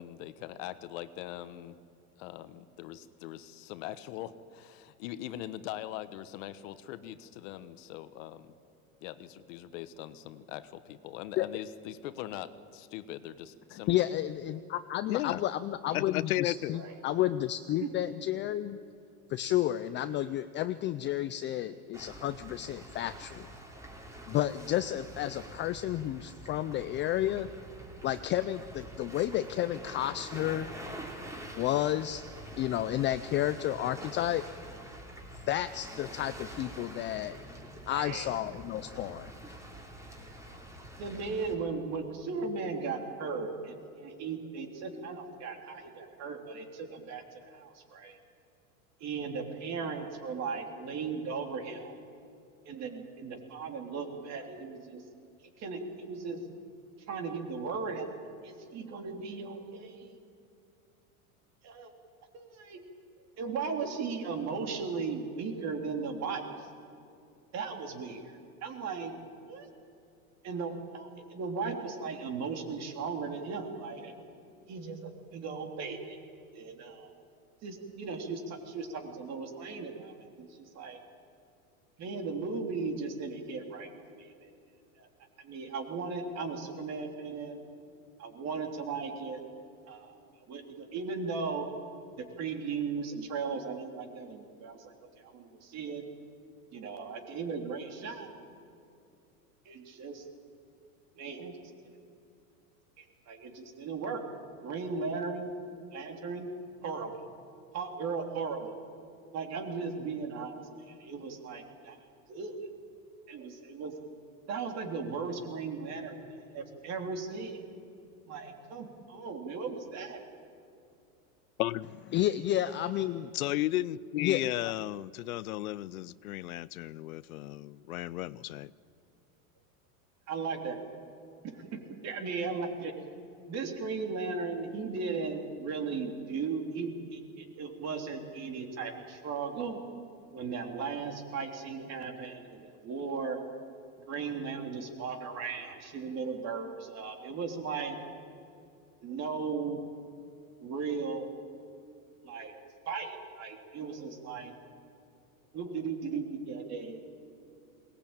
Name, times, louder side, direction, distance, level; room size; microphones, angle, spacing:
voice 1, 0.0-1.7 2.2-8.5 9.0-13.9, left 12 dB, 60° left, 1.3 m, -42 dB
voice 2, 13.7-18.8 19.3-23.5 24.3-27.5 28.0-30.7 31.5-32.2 32.6-34.4 35.5-37.4 37.9-39.3 122.1-123.3 124.2-124.4, left 13 dB, 25° left, 0.5 m, -31 dB
voice 3, 15.1-15.4 15.9-16.8 121.6-121.9 123.3-128.7, left 16 dB, 85° left, 0.7 m, -33 dB
sound 1, 21.9-41.5, right 1 dB, 5° right, 3.2 m, -46 dB
voice 4, 37.8-38.3 41.0-48.2 49.0-52.0 52.6-55.0 55.6-56.5 57.1-58.1 58.4-60.2 61.6-61.9 62.3-62.8 63.4-66.7 67.5-69.2 69.5-69.7 70.4-74.1 74.7-76.2 76.5-77.1 77.6-81.0 82.0-83.9 84.2-84.5 85.0-85.1 85.4-87.6 88.2-89.4 89.9-90.2 90.5-91.7 92.2-96.1 96.7-98.3 99.6-100.3 101.2-101.9 103.0-104.2 104.6-105.5 105.9-106.5 106.8-107.3 107.7-108.7 109.3-112.0 112.3-112.7 113.3-114.0 114.5-117.6 118.3-120.2 130.3-130.9 131.4-132.9 133.5-139.9 140.3-143.4 144.1-148.0 149.0-149.8 150.6-151.3 152.2-152.6 152.9-154.5 155.5-157.1, right 5 dB, 40° right, 3.4 m, -37 dB
21.5 x 19.5 x 9.0 m
supercardioid pair, 130°, 42 cm